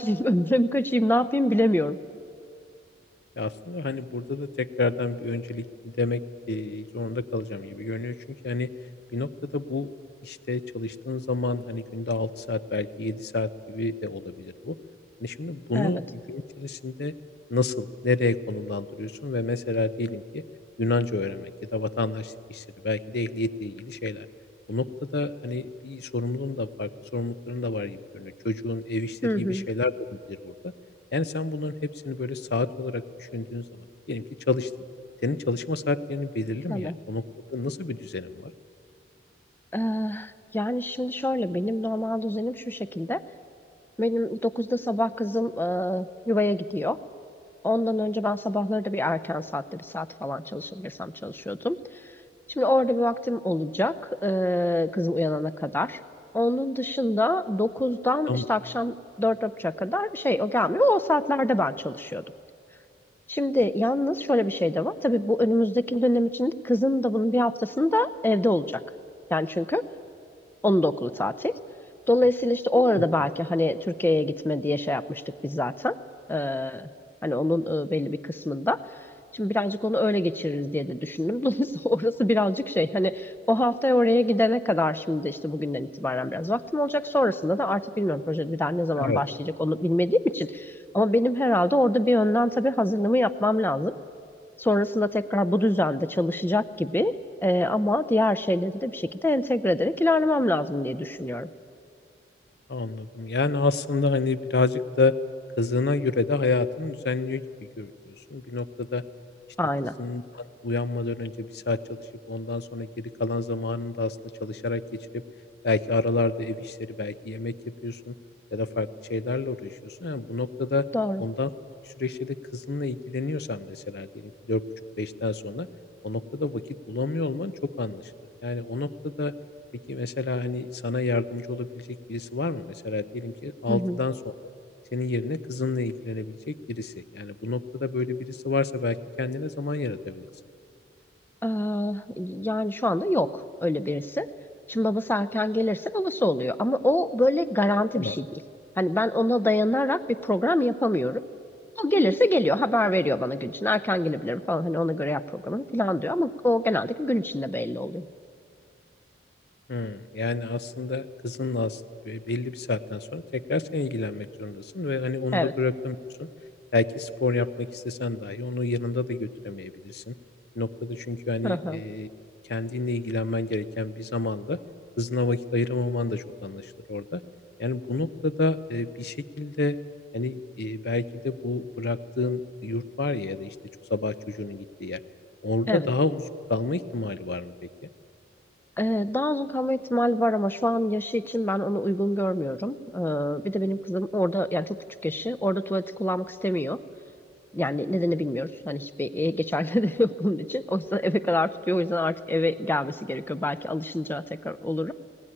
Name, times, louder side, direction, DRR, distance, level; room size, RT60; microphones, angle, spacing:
voice 1, 0.0-2.0 15.7-16.0 29.2-29.6 36.7-37.0 39.7-43.2 44.0-47.0 47.6-51.8 52.5-54.0 54.2-56.0 56.3-62.2 63.3-68.8 69.3-69.9 70.6-71.6 72.1-76.0 76.3-76.9 77.2-78.8 79.3-93.9 94.6-101.5 109.6-109.9 120.9-121.2 133.7-134.0 141.4-144.3 144.7-148.2 148.8-151.2 151.8-158.1 165.3-165.5 171.4-171.8 185.7-185.9 188.8-194.8 195.0-196.8 197.5-204.9, left 1 dB, 10° left, 12 dB, 0.6 m, -25 dB
voice 2, 3.4-6.2 6.5-8.2 8.4-8.7 9.1-9.9 10.2-14.7 15.2-17.1 17.5-20.4 20.8-24.3 24.7-30.7 31.1-31.8 32.0-34.7 35.2-37.2 37.5-38.5 58.3-58.5 72.9-73.0 89.0-89.2 102.7-105.1 105.6-107.4 107.8-109.0 110.0-112.0 112.3-115.2 115.6-117.5 117.8-118.1 118.5-120.9 121.2-121.5 122.0-124.6 125.0-125.7 126.0-128.0 128.4-129.3 129.9-134.3 134.9-140.3 147.9-148.2 159.7-166.3 166.7-170.1 170.5-172.1 172.5-174.6 175.0-177.2 177.6-179.8 180.1-183.5 183.9-185.0 185.4-186.2 186.5-187.5, left 3 dB, 60° left, 15 dB, 0.7 m, -29 dB
20.0 x 17.5 x 10.0 m, 2.5 s
head